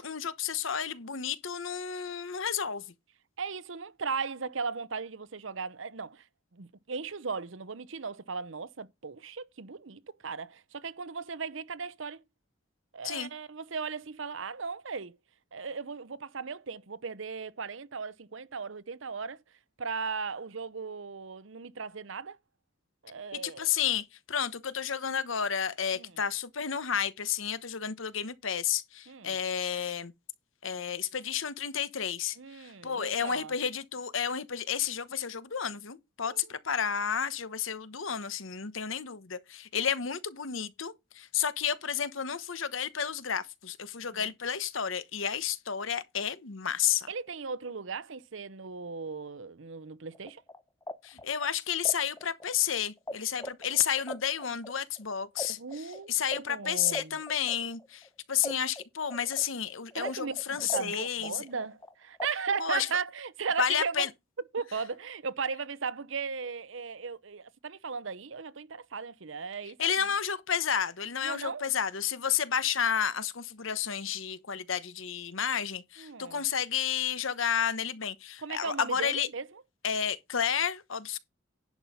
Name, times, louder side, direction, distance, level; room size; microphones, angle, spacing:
voice 1, 0.0-2.8 13.0-13.3 23.3-30.1 30.6-47.1 51.0-61.4 62.6-62.9 63.6-64.1 69.8-79.3 79.8-81.2, left 8 dB, 75° left, 1.0 m, -31 dB
voice 2, 3.4-6.3 6.5-12.2 12.9-15.2 15.5-19.4 19.8-22.4 23.0-23.7 25.9-26.2 29.1-29.4 32.4-33.5 36.2-36.5 44.1-44.3 47.1-50.4 55.5-57.2 59.9-64.1 64.5-70.1 71.2-71.7 76.0-76.4 78.4-79.6, right 5 dB, 70° right, 0.8 m, -37 dB
sound 1, 50.1-53.1 53.4-58.1 58.4-60.9 61.2-62.9, left 1 dB, 15° left, 0.8 m, -40 dB
11.0 x 5.6 x 5.6 m
head